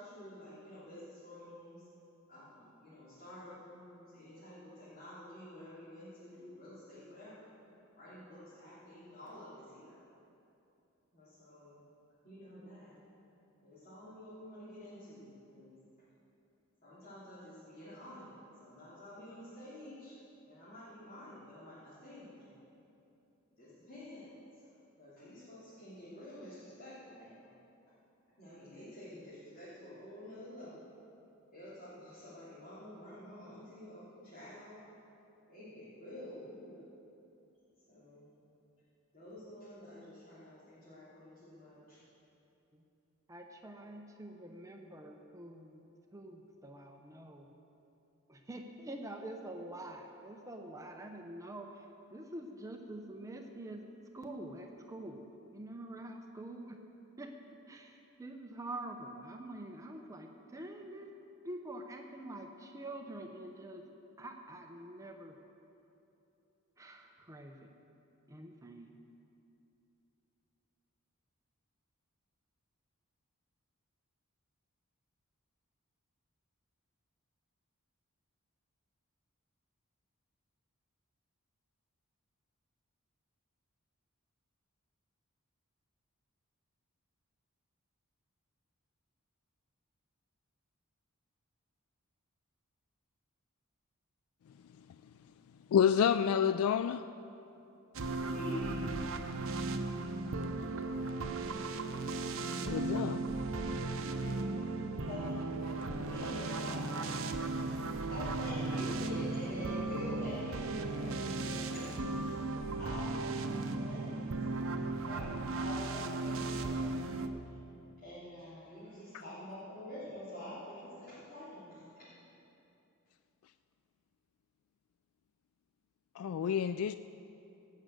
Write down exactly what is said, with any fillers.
structures like, you know, business rooms, um, you know, startup rooms, any type of technology, whatever you're into, real estate, whatever, writing books, acting, all of it is here. Uh, So you know that. It's all in what you want to get into. Because sometimes I just be in the audience. Sometimes I'll be on the stage. And I might be quiet, but I might not say anything. Just depends. Because these folks can get real disrespectful now. I mean, they take disrespect to a whole nother level. They'll talk about somebody's mama, grandma, auntie, uncle, child. They get real rude. So those are the ones I just try not to interact with too much. I try to remember who's who so I'll know. You know, it's a lot. It's a lot. I didn't know. This is just as messy as school at school. You remember how school? It was horrible. I mean, I was like, dang, these people are acting like children and just, I, I never, crazy, insane. What's up, Melodona? What's up? And uh, we was just talking about the original, so I was just sitting talking. Oh, we in this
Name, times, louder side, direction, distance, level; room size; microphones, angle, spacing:
voice 1, 0.0-1.9 2.3-7.3 8.0-10.0 11.1-11.8 12.2-12.9 13.6-15.8 16.8-18.3 18.6-20.1 20.4-22.6 23.5-24.4 25.0-27.5 28.3-30.8 31.5-34.8 35.5-36.8 37.9-38.3 39.1-42.0 98.3-98.8 105.1-112.4 112.8-114.8 115.1-116.9 118.0-122.4, left 1 dB, 40° left, 3.4 m, -47 dB
voice 2, 43.3-45.8 46.1-47.5 48.3-51.7 52.1-53.8 54.1-55.3 55.5-56.8 57.2-57.3 57.7-61.1 61.4-63.9 64.2-65.3 66.8-67.6 68.3-68.9, right 1 dB, 15° right, 0.7 m, -46 dB
voice 3, 95.7-97.1 102.7-103.3 126.2-126.9, left 8 dB, 80° left, 0.3 m, -28 dB
Time Is Running Out, 97.9-117.3, right 3 dB, 65° right, 0.7 m, -36 dB
17.0 x 6.4 x 8.0 m
head